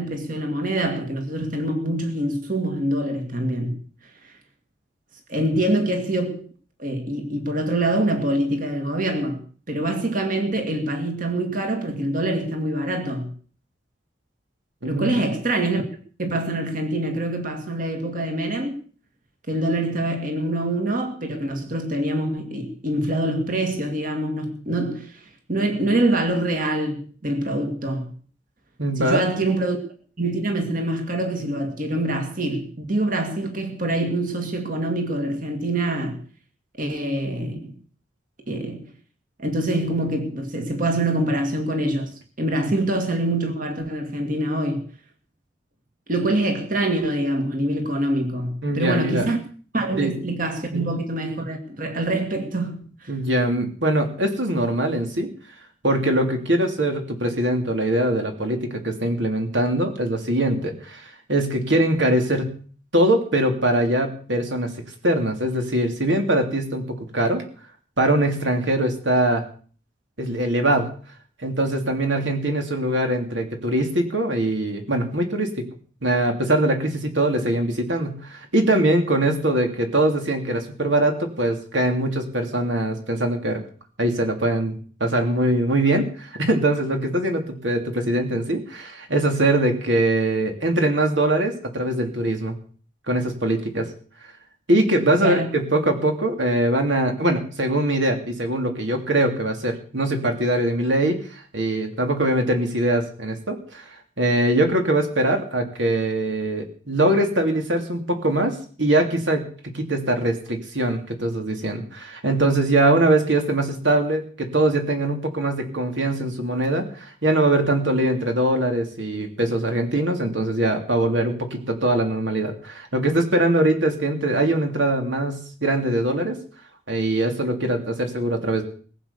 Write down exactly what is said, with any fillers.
el precio de la moneda, porque nosotros tenemos muchos insumos en dólares también. Entiendo que ha sido, eh, y, y por otro lado, una política del gobierno, pero básicamente el país está muy caro porque el dólar está muy barato. Lo cual es extraño, ¿no? ¿Qué pasa en Argentina? Creo que pasó en la época de Menem, que el dólar estaba en uno a uno, pero que nosotros teníamos inflado los precios, digamos, no, no, no, no era el valor real del producto. Si yo adquiero un producto en Argentina me sale más caro que si lo adquiero en Brasil. Digo Brasil, que es por ahí un socio económico de la Argentina, eh, eh, entonces es como que se, se puede hacer una comparación con ellos. En Brasil todo sale mucho más barato que en Argentina hoy. Lo cual es extraño, ¿no? Digamos, a nivel económico. Pero ya, bueno, quizás alguna sí. explicación un poquito mejor al respecto. Ya, bueno, esto es normal en sí, porque lo que quiere hacer tu presidente o la idea de la política que está implementando es la siguiente, es que quiere encarecer todo, pero para ya personas externas. Es decir, si bien para ti está un poco caro, para un extranjero está elevado. Entonces también Argentina es un lugar entre que turístico y, bueno, muy turístico. A pesar de la crisis y todo, le seguían visitando. Y también con esto de que todos decían que era súper barato, pues caen muchas personas pensando que ahí se la pueden pasar muy, muy bien. Entonces lo que está haciendo tu, tu presidente en sí es hacer de que entren más dólares a través del turismo con esas políticas. Y que vas a ver que poco a poco eh, van a, bueno, según mi idea y según lo que yo creo que va a ser, no soy partidario de Milei y tampoco voy a meter mis ideas en esto, eh, yo creo que va a esperar a que logre estabilizarse un poco más y ya quizá te quite esta restricción que tú estás diciendo. Entonces ya una vez que ya esté más estable, que todos ya tengan un poco más de confianza en su moneda, ya no va a haber tanto lío entre dólares y pesos argentinos, entonces ya va a volver un poquito toda la normalidad. Lo que está esperando ahorita es que entre, haya una entrada más grande de dólares y esto lo quiere hacer seguro a través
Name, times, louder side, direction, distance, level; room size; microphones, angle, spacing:
voice 1, 0.0-3.8 4.2-4.3 5.3-6.4 6.8-9.4 9.7-13.3 14.9-15.8 16.2-18.8 19.5-25.2 25.5-28.1 29.0-29.8 30.2-36.2 36.8-37.7 38.5-38.9 39.4-44.8 46.1-49.4 49.7-53.1 95.2-95.5, right 1 dB, 50° right, 2.3 m, -25 dB
voice 2, 14.8-15.2 28.8-29.2 42.6-42.7 48.6-49.3 50.0-50.1 50.7-50.8 53.1-55.3 55.8-62.5 62.9-64.7 65.0-67.4 68.0-69.4 70.2-70.9 71.4-75.7 76.0-83.6 84.0-92.6 93.1-93.9 94.7-126.4 126.9-128.6, right 1 dB, 80° right, 3.0 m, -22 dB
21.0 x 8.3 x 6.8 m
head